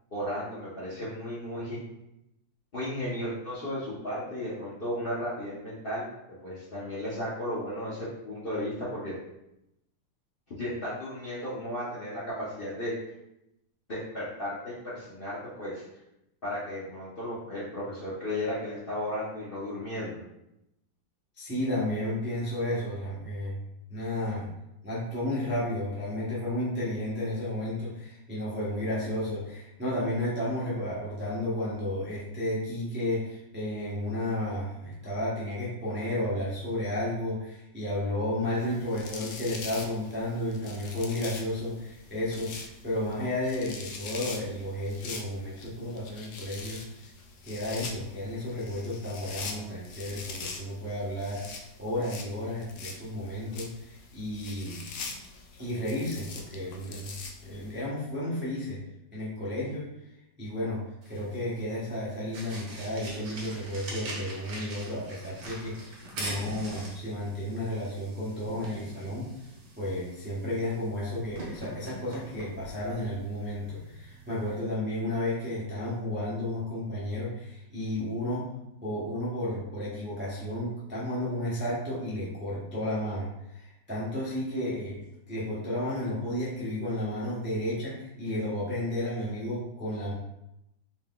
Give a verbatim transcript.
orando, me parece muy, muy, muy ingenioso de su parte y de pronto una rapidez mental, que pues también le saco lo bueno de ese punto de vista, porque si estás durmiendo, ¿cómo vas a tener la capacidad de despertarte y persignarte, pues, para que de pronto lo- el profesor creyera que él estaba orando y no durmiendo? Sí, también pienso eso, o sea, que nada, no actuó muy rápido, realmente fue muy inteligente en ese momento y no fue muy gracioso. No, también nos estamos reco- acordando cuando este Quique eh, en una estaba, tenía que exponer o hablar sobre algo y habló mal del profesor que le estaba preguntando y también fue muy gracioso eso, pero más allá de, de todos los hechos, los momentos que uno pasó en el colegio, queda eso, quedan esos recuerdos tan buenos, tan chéveres, porque uno puede hablar horas y horas de esos momentos y, y reírse, porque eh, éramos, fuimos felices en el colegio y bueno, creo que queda esa, esa linda amistad y ese lindo recuerdo de uno y otro, a pesar de que no se mantiene una relación con todos en el salón, pues siempre quedan como eso que, o sea, esas cosas que pasaron en algún momento. Me acuerdo también una vez que estaban jugando unos compañeros y uno, o uno por, por equivocación, estaba jugando con un exacto y le cortó la mano. Tanto así que, que le cortó la mano y no podía escribir con la mano derecha y le tocó aprender a mi amigo con la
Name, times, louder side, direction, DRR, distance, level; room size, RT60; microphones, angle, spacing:
voice 1, 0.1-1.8 2.7-6.1 6.4-9.1 10.6-12.9 13.9-15.8 16.4-20.2, left 1 dB, 45° left, -8 dB, 0.7 m, -34 dB
voice 2, 21.4-23.6 23.9-24.5 24.8-46.8 47.4-54.8 55.6-57.1 57.4-58.8 59.1-59.9 60.4-69.3 69.8-78.5 78.8-85.0 85.3-90.1, left 1 dB, 15° right, -8 dB, 0.4 m, -32 dB
sound 1, 38.6-57.8, left 4 dB, 80° left, 0.7 m, -43 dB
sound 2, 61.0-74.6, right 1 dB, 60° right, 1.3 m, -43 dB
4.5 x 3.8 x 2.3 m, 0.87 s
omnidirectional pair, 2.1 m